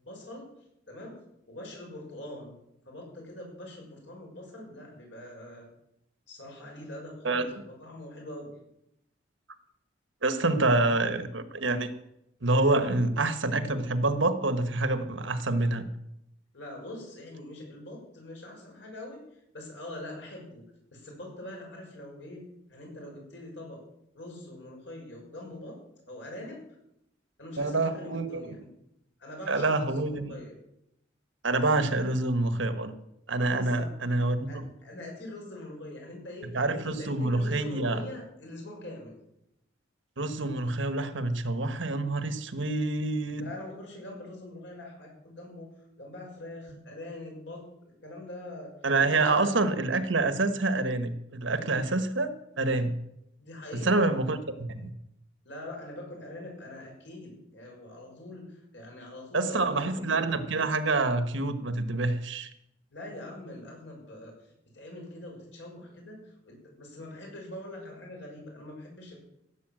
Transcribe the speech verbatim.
بصل، تمام، وبشر برتقال. فبطة كده ببشر برتقال والبصل، لا بيبقى الصراحة قليل أدب خالص، بيبقى طعمه حلو أوي. يا اسطى انت يعني اللي هو احسن اكله بتحبها البط ولا في حاجه احسن منها؟ لا بص، يعني مش البط مش أحسن حاجة أوي، بس اه لا بحبه. بس البط بقى، لو عارف لو إيه، يعني أنت لو جبت لي طبق رز وملوخية وجنبه بط أو أرانب، أنا مش يا هسأل حاجة تاني في لهوي. الدنيا. أنا يا بعشق الرز لهوي. والملوخية. انا بعشق الرز والملوخيه برضه. انا بص، انا انا أنا والله. أنا قتيل رز الملوخية. يعني أنت إيه، انت عارف رز تلاقيني رز وملوخيه؟ وملوخية الأسبوع كامل. رز وملوخيه ولحمه متشوحه، يا نهار لا اسود. انا ما باكلش جنب الرز الملوخيه لحمه، اكل جنبه جنبها فراخ، ارانب، بط، الكلام ده. انا هي بعشق اصلا الصراحه. الاكله اساسها ارانب، الاكله اساسها ارانب. دي بس انا حقيقه. ما باكلش ارانب. لا لا انا باكل ارانب، انا اكيل يعني على طول. يعني على طول بس انا بحس باكل الارنب كده حاجه كيوت ما تتذبحش. لا يا عم، الارنب آه، بيتعمل كده وتتشوح كده. بس ما بحبش، بقول لك على حاجه غريبه، انا ما بحبش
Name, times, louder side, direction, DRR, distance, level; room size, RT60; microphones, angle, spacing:
voice 1, 0.0-0.5 0.9-1.2 1.5-2.5 2.9-5.7 6.3-8.5 16.5-19.2 19.5-20.6 20.9-22.4 22.7-23.8 24.1-25.7 26.1-26.6 27.4-28.6 29.2-30.5 33.5-33.9 34.5-39.2 43.3-47.6 48.0-48.7 49.1-49.4 53.4-54.0 55.4-60.1 62.9-64.3 64.7-69.2, left 1 dB, 65° left, 0 dB, 6.5 m, -43 dB
voice 2, 10.2-11.9 12.4-15.9 27.6-28.4 29.5-30.3 31.4-32.9 33.3-34.7 36.5-38.0 40.2-43.5 48.8-52.9 53.8-54.9 59.3-62.5, right 2 dB, 75° right, 10 dB, 1.4 m, -27 dB
16.0 x 8.4 x 7.7 m, 0.81 s
head